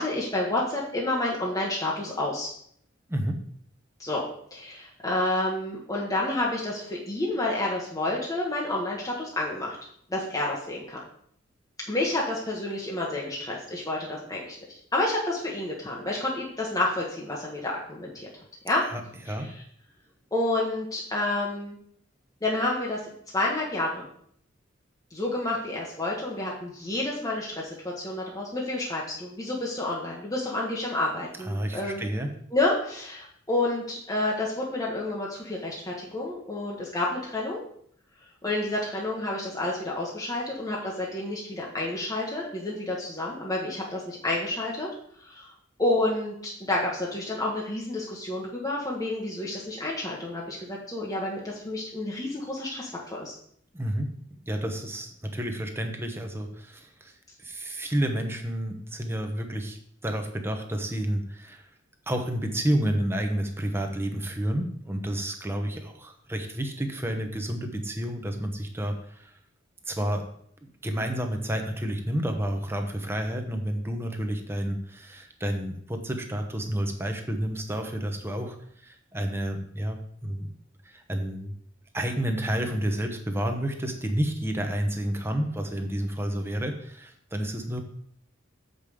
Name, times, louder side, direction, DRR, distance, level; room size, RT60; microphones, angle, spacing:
voice 1, 0.0-2.5 4.0-4.2 4.5-9.8 10.1-11.0 11.9-18.3 18.6-18.8 19.4-19.6 20.3-21.8 22.4-23.0 23.3-24.0 25.1-32.1 32.5-37.6 38.4-44.9 45.2-45.5 45.8-53.3, left 2 dB, 20° left, -4 dB, 1.1 m, -29 dB
voice 2, 31.4-32.3 53.7-54.1 54.5-59.8 60.0-61.6 62.1-69.3 69.9-70.2 70.6-80.5 80.8-81.5 81.9-87.8, right 1 dB, 10° right, 5 dB, 0.9 m, -30 dB
7.4 x 5.4 x 4.9 m, 0.65 s
head